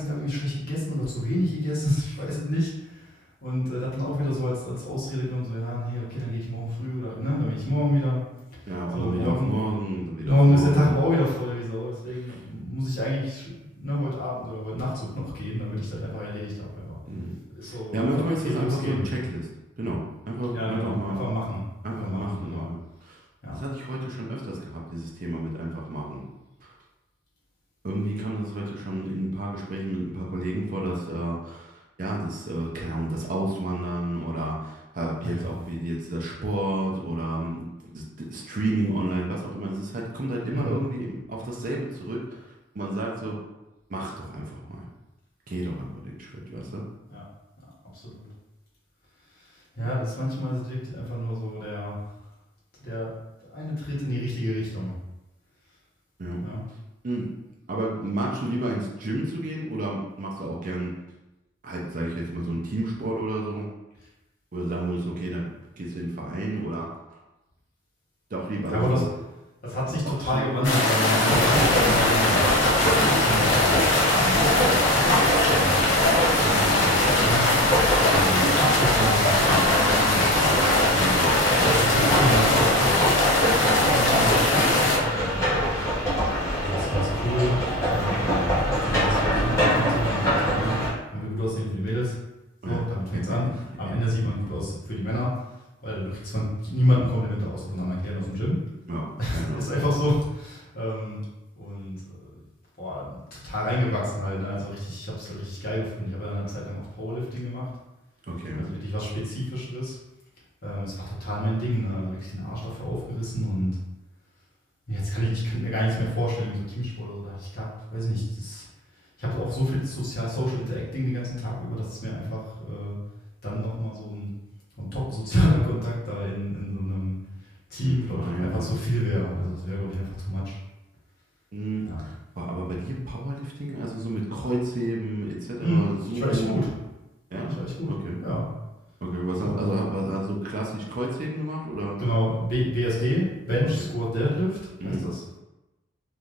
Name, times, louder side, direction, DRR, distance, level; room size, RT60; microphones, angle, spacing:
voice 1, 0.0-8.2 8.9-9.8 10.2-17.0 17.5-19.0 20.5-21.6 21.9-22.6 23.4-23.6 35.2-35.4 40.5-40.8 47.1-47.2 47.9-48.3 49.4-52.0 52.8-53.1 53.5-54.9 56.4-56.6 68.7-69.0 69.6-74.8 75.1-75.7 76.4-77.4 78.0-78.5 78.8-83.0 83.6-85.8 86.5-87.6 87.9-92.2 92.6-93.5 93.8-95.3 95.8-98.6 99.2-101.2 101.6-102.3 102.8-107.7 108.6-110.0 110.6-113.8 114.9-118.7 119.2-123.0 123.4-124.3 124.8-127.2 127.7-130.6 131.8-132.0 135.6-135.9 136.1-136.7 137.3-137.9 138.2-138.5 139.4-139.7 142.0-145.2, equal, 50° left, -6 dB, 1.0 m, -28 dB
voice 2, 8.7-11.0 12.3-12.4 17.1-17.3 17.6-19.5 19.8-20.0 20.3-21.2 21.8-23.2 23.5-26.2 26.6-26.7 27.8-42.4 42.7-43.4 43.9-44.9 45.5-46.8 49.8-49.9 56.2-56.4 57.0-57.3 57.7-60.9 61.6-63.7 64.5-66.9 68.3-69.1 69.7-70.7 76.1-76.4 81.5-81.8 92.6-92.8 98.9-99.6 108.3-108.7 127.8-128.8 131.5-136.5 137.3-137.6 137.9-138.2 139.0-142.0 143.6-143.8 144.8-145.1, right 1 dB, 45° right, -2 dB, 0.5 m, -31 dB
sound 1, 70.6-85.0, left 1 dB, 75° left, 0.6 m, -21 dB
sound 2, 71.3-90.9, equal, 15° left, 0.8 m, -25 dB
3.2 x 2.6 x 2.4 m, 0.99 s
head